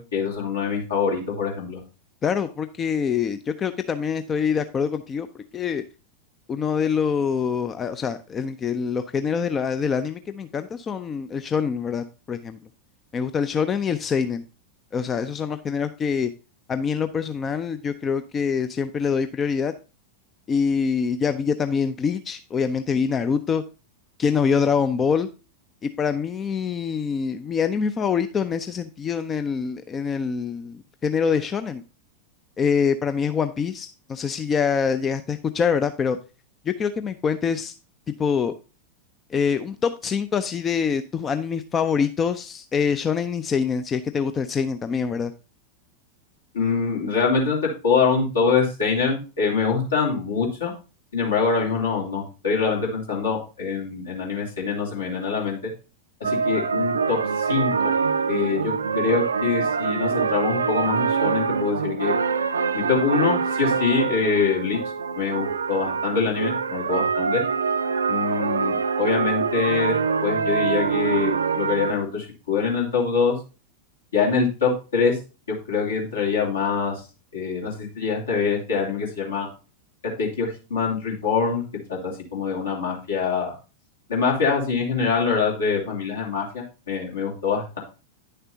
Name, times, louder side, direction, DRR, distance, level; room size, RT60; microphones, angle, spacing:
voice 1, 0.0-1.8 46.5-50.7 51.1-55.6 56.2-57.9 58.3-62.1 62.7-64.8 65.2-67.4 68.1-73.4 74.1-75.2 75.7-76.9 77.3-79.5 80.2-81.6 81.9-83.5 84.1-87.8, left 5 dB, 70° left, -3 dB, 2.8 m, -24 dB
voice 2, 2.2-5.3 5.5-5.8 6.5-12.6 13.1-14.4 14.9-16.3 16.7-19.7 20.5-23.6 24.2-25.3 25.8-31.8 32.6-36.2 36.7-37.7 38.2-38.5 39.3-45.3, left 6 dB, 20° left, 11 dB, 0.4 m, -25 dB
sound 1, 56.2-71.9, right 5 dB, 70° right, 0.4 m, -25 dB
9.6 x 6.7 x 2.8 m, 0.32 s
figure-of-eight pair, 90°, 0 cm